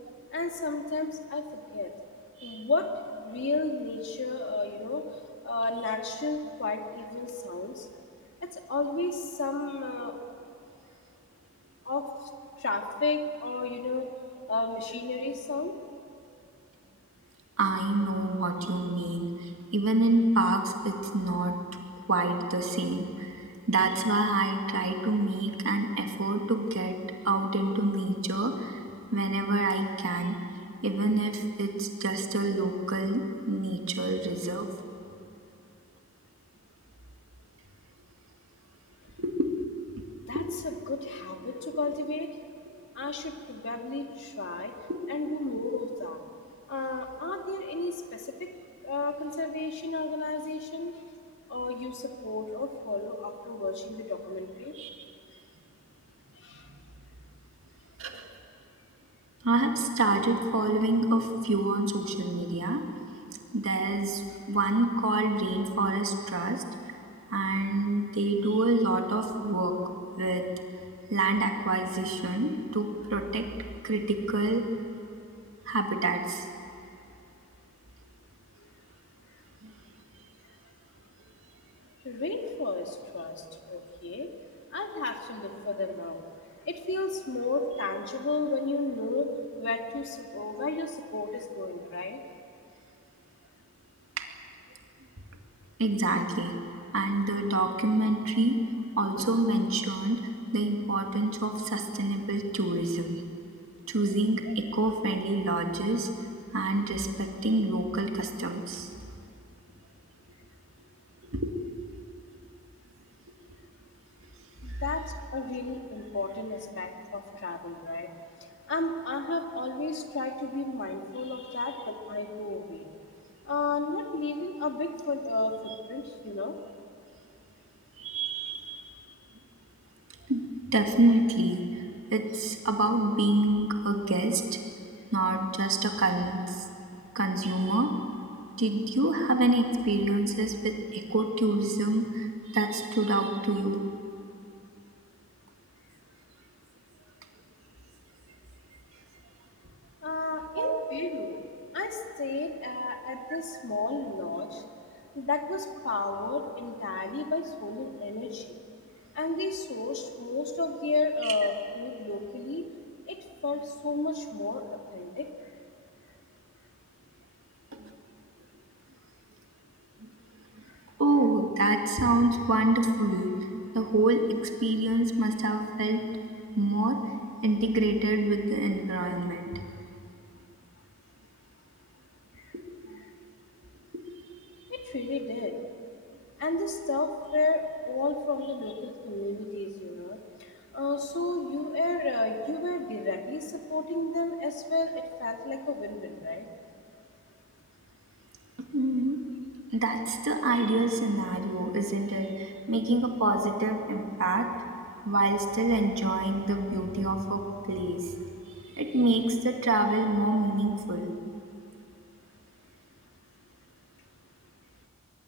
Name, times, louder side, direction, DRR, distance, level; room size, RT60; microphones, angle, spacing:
voice 1, 0.3-1.9 2.4-2.9 3.2-5.0 5.4-7.9 8.4-10.2 11.9-12.0 12.6-14.1 14.5-15.8 40.3-42.3 43.0-44.7 45.1-46.2 46.7-48.5 48.8-50.9 51.5-54.7 56.4-56.7 78.6-78.7 82.0-84.3 84.7-86.2 86.7-89.3 89.6-92.2 114.6-118.1 118.7-122.9 123.5-125.5 125.9-126.6 150.0-151.4 151.7-154.6 155.1-158.6 159.1-162.7 163.1-164.6 164.9-165.3 182.4-182.5 184.7-185.5 186.4-196.5, left 3 dB, 60° left, 4 dB, 2.0 m, -32 dB
voice 2, 17.6-21.6 22.1-26.9 27.2-28.8 29.1-30.4 30.8-33.2 33.5-34.7 39.2-39.5 40.3-40.4 44.9-45.0 54.7-54.9 58.0-58.3 59.4-62.8 63.5-64.2 64.5-66.6 67.3-69.7 70.2-70.4 71.1-73.5 73.8-74.6 75.7-76.5 79.6-79.7 95.8-96.5 96.9-98.6 99.0-100.2 100.5-103.2 103.9-106.1 106.5-108.9 111.2-111.5 114.7-114.8 128.0-128.9 130.3-130.4 130.7-131.8 132.1-134.7 135.1-136.7 137.1-137.9 138.6-143.8 150.5-150.8 161.2-161.3 167.7-167.9 170.0-170.1 171.0-173.3 173.7-176.0 176.6-177.0 177.4-179.6 183.9-184.0 198.7-199.2 199.7-204.5 205.0-207.4 207.7-208.1 208.7-211.1, right 2 dB, 80° right, 3 dB, 2.3 m, -27 dB
23.5 x 22.0 x 9.0 m, 2.7 s
head